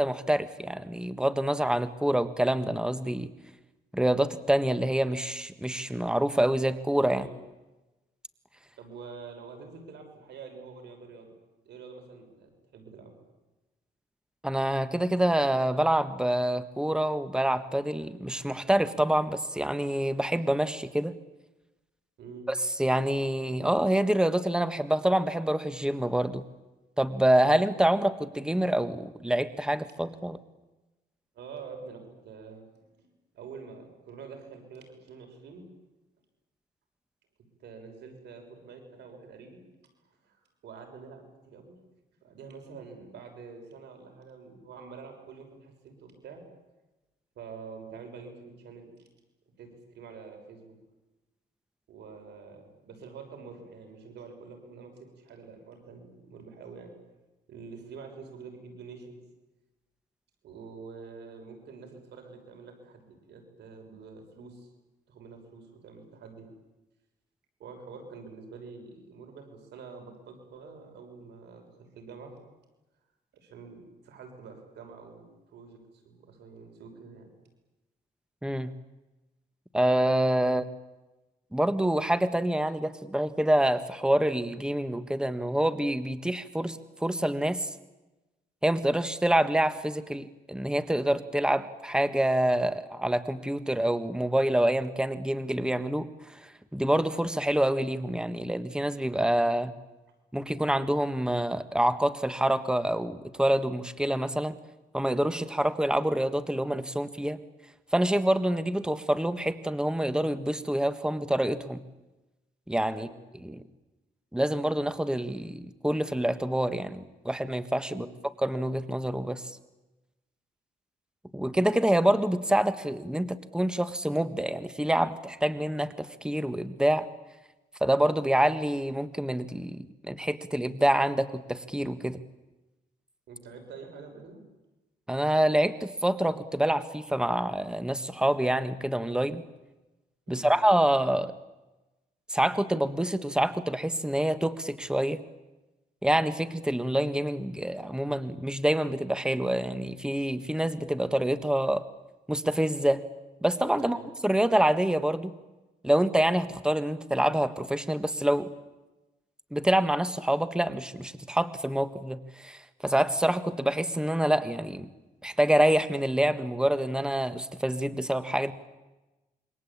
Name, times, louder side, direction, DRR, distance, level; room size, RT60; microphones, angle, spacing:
voice 1, 0.0-3.3 3.9-7.3 14.4-21.2 22.5-26.4 27.0-30.4 78.4-78.7 79.7-80.6 81.5-87.7 88.6-96.1 96.7-99.7 100.3-104.6 104.9-107.4 107.9-111.8 112.7-113.1 113.4-113.6 114.3-118.1 118.4-119.5 121.3-127.1 127.8-132.2 135.1-139.4 140.3-141.3 142.3-145.2 146.0-151.8 152.3-153.0 153.4-154.0 154.2-155.3 155.8-158.5 159.5-164.9 165.2-168.5, right 1 dB, 5° right, 12 dB, 1.6 m, -26 dB
voice 2, 8.8-11.3 11.6-13.1 22.2-22.5 31.3-32.6 33.0-35.6 37.6-39.6 40.2-40.4 40.6-41.8 42.2-46.4 47.3-49.1 49.6-50.7 51.9-56.9 57.5-59.2 60.4-64.7 65.1-66.5 67.6-72.4 73.3-75.8 76.0-77.3 80.4-80.5 112.9-113.1 117.9-118.1 133.3-134.4 140.3-140.6 153.8-154.1, right 5 dB, 90° right, 4 dB, 6.6 m, -46 dB
27.0 x 24.0 x 8.8 m, 1.1 s
cardioid pair, 80°, 17 cm